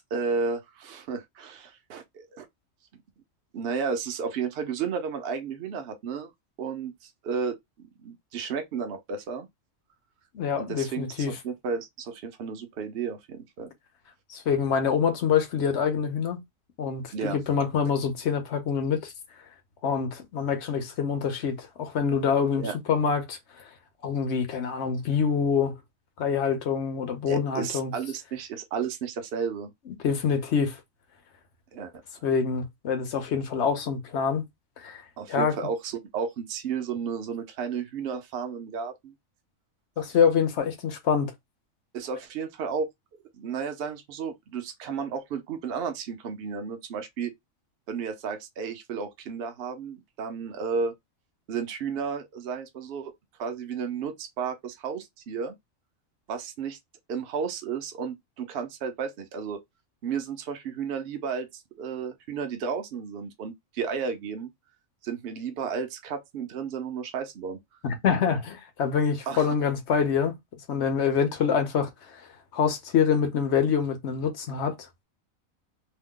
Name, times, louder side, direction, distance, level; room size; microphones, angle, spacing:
voice 1, 0.0-2.5 3.5-6.3 6.6-9.5 10.5-13.7 17.1-17.4 22.6-22.8 27.3-29.7 31.7-31.9 35.2-39.1 41.9-42.9 43.4-47.3 47.9-50.9 51.5-53.1 53.4-55.6 56.3-56.8 57.1-59.6 60.0-64.5 65.0-67.6 69.3-69.5, right 6 dB, 55° right, 0.8 m, -33 dB
voice 2, 10.3-11.3 14.3-16.4 16.8-19.1 19.8-23.4 24.0-25.7 26.2-27.9 30.0-30.8 32.2-34.4 34.8-35.0 35.3-35.6 40.0-41.3 67.8-70.4 70.7-71.9 72.2-72.3 72.5-74.8, left 6 dB, 60° left, 1.0 m, -25 dB
2.8 x 2.0 x 3.6 m
omnidirectional pair, 1.4 m